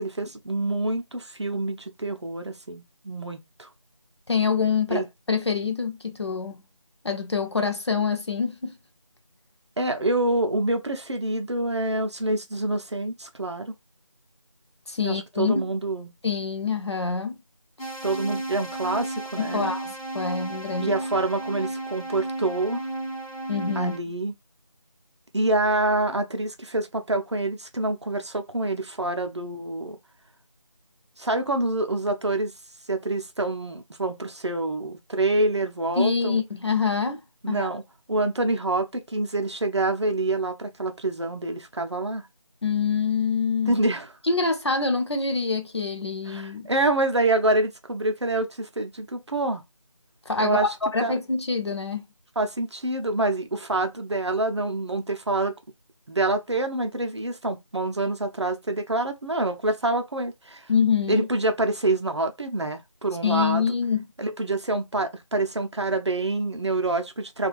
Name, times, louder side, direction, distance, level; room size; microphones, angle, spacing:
voice 1, 0.0-3.7 4.9-5.1 9.8-13.7 15.0-16.1 18.0-19.7 20.8-22.9 23.8-24.3 25.3-30.0 31.2-32.5 32.9-36.4 37.4-37.8 38.1-42.3 43.7-44.1 46.3-49.6 50.4-50.7 51.0-51.1 52.4-55.5 56.1-60.7 61.1-63.7 64.2-67.5, right 2 dB, 55° right, 0.5 m, -26 dB
voice 2, 4.3-6.6 7.0-8.7 14.9-15.7 16.2-17.4 19.4-20.9 23.5-23.9 36.0-37.2 37.5-37.7 42.6-43.8 44.2-46.7 50.3-52.0 60.7-61.3 63.2-64.0, left 5 dB, 55° left, 0.5 m, -25 dB
sound 1, 17.8-24.0, right 2 dB, 90° left, 1.0 m, -33 dB
2.5 x 2.3 x 2.9 m
figure-of-eight pair, 175°, 17 cm